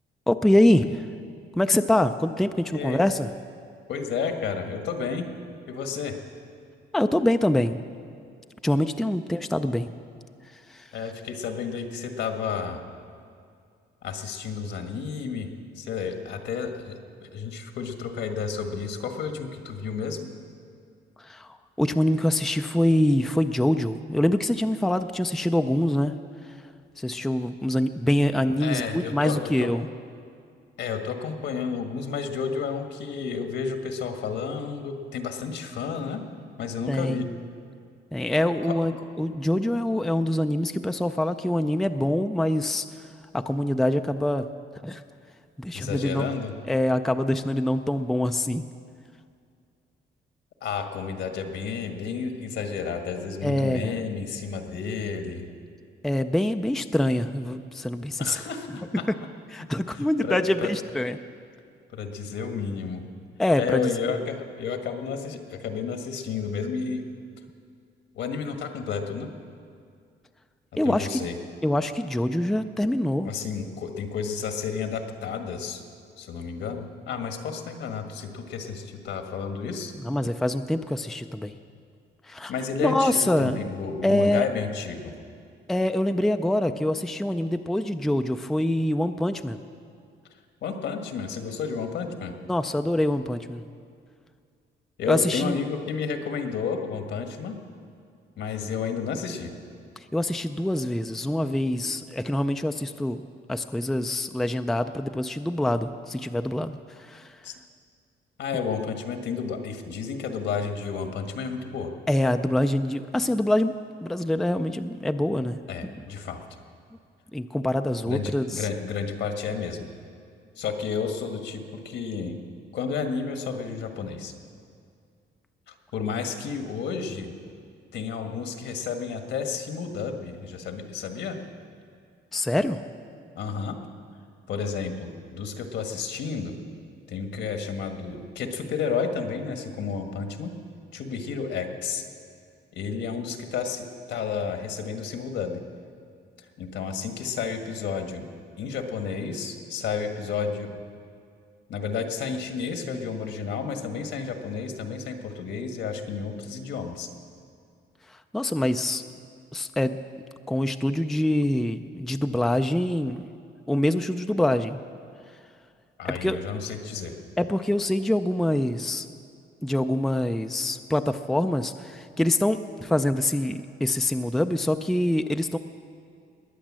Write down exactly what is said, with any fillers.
Opa, e aí? Como é que você tá? Quanto tempo que a gente não E, conversa? pois é, cara, eu tô bem. E você? Ah, eu tô bem também. Ultimamente tenho, tenho estado bem. É, fiquei sabendo aí que você tava assistindo os anime. Você, até a gente ficou de trocar ideia sobre isso. Qual foi o último que tu viu mesmo? O último anime que eu assisti foi, foi Jojo. Eu lembro que você tinha me falado que tinha assistido alguns, né? Você assistiu uns ani- bem animes É, muito eu mais tô, do que eu tô, eu. é, eu tô acompanhando alguns, mas Jojo é um que eu vejo o pessoal falando. Tem bastante fã, né? Mas eu nunca vi. Tem. Tem. É, o, Qual- o Jojo é, o- é um dos animes que o pessoal fala que o anime é bom, mas a comunidade acaba deixando ele não, Exagerando? é, acaba deixando ele não tão bom assim. A comunidade é bem, bem exagerada, às vezes muito meme em cima dele. É bem, bem estranha, sendo bem sincero. A Pra, comunidade é bem pra, estranha. Pra dizer o mínimo. É, É, pra eu, dizer. eu, aca- eu acabo não assisti- acabei não assistindo mesmo e o anime não tá completo, né? Até Eu onde eu acho que eu sei. acho que Jojo já terminou. Assim, co- tem coisas a serem adaptadas, se eu não me engano. Ah, mas posso estar enganado, se tu que assistiu tá falando Não, isso. mas aí faz um tempo que eu assisti também. Mas ele é antigo também, Nossa, o, o mangá é bem antigo. é, eu lembrei agora que eu assisti um anime depois de Jojo, foi One Punch Man. One Punch Man, você gostou de One Punch Man? Nossa, eu adorei One Punch Man. Eu Eu tenho um assisti, amigo que me recomendou One Punch Man, mas eu ainda não assisti. eu assisti duas vezes. Uma vez, é que normalmente eu assisto as coisas legendado pra depois assistir dublado, se tiver dublado. Ah, é, o One Punch Man tem dublagem. Dizem que a dublagem de One Punch Man é muito boa. É, a dublagem de, assim, a dublagem brasileira realmente é boa, né? É, de fato. Em comparado às Grande, outras. grande, grande parte é mesmo. Só que eu sou do tipo que, quando é anime, eu só vejo japonês. Por mais que hoje tem alguns que recebem até simuldub. Já sabia? Sabia? Sério? Aham. Por exemplo, dos que eu tô assistindo, tem um que é chamado. Que é de super-herói também, né? Assim como o One Punch Man. To Be Hero X. Ele é um dos que tá, tá lá recebendo simuldub. Então, assim que sai o episódio em japonês, sai o episódio. Na verdade, sai em chinês, que é o idioma original, mas também sai em japonês, também sai em português e acho que em outros idiomas. Nossa, mas é com o estúdio de, de dublagem, o mesmo estúdio de dublagem. É Aí eu já porque, não sei te é dizer. porque eu sei de algumas de algumas plataformas que eles estão fazendo esse esse simuldub, só que eles estão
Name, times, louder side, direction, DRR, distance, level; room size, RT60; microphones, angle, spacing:
voice 1, 0.3-1.1 1.6-3.3 6.9-7.8 8.6-9.9 10.7-10.9 21.2-21.5 21.8-26.2 27.0-29.9 36.9-37.2 38.1-42.9 43.3-44.5 44.8-45.0 45.6-46.3 46.7-48.6 53.4-53.9 56.0-58.4 59.5-61.2 63.4-63.9 70.8-71.2 71.6-73.3 80.0-81.5 82.3-82.5 82.8-83.6 84.0-84.4 85.7-89.6 92.5-93.6 95.1-95.6 100.1-103.2 103.5-107.3 112.1-115.9 117.3-118.7 132.3-132.8 158.3-159.0 159.5-160.0 160.5-163.3 163.7-164.8 166.1-166.4 167.4-169.1 169.6-175.6, left 1 dB, ahead, 8 dB, 0.4 m, -25 dB
voice 2, 3.9-5.3 5.7-6.2 10.9-12.8 14.0-15.5 15.7-20.3 28.6-29.7 30.8-36.2 36.6-37.3 38.6-39.0 45.7-46.5 50.6-55.5 58.2-59.3 59.9-60.7 61.9-63.0 63.6-67.0 68.1-69.3 70.8-71.3 73.2-75.8 76.2-79.9 82.5-85.1 90.6-92.4 95.0-97.6 98.4-99.5 107.4-107.5 108.4-111.9 115.7-116.4 118.1-119.9 120.6-122.4 122.7-124.3 125.7-127.3 127.9-131.4 133.3-133.8 134.5-136.5 137.1-140.5 140.9-142.0 142.7-145.6 146.4-148.2 148.6-150.8 151.7-157.1 166.0-167.1, left 6 dB, 75° left, 6 dB, 1.6 m, -31 dB
20.5 x 9.3 x 7.5 m, 2.3 s
cardioid pair, 150°, 18 cm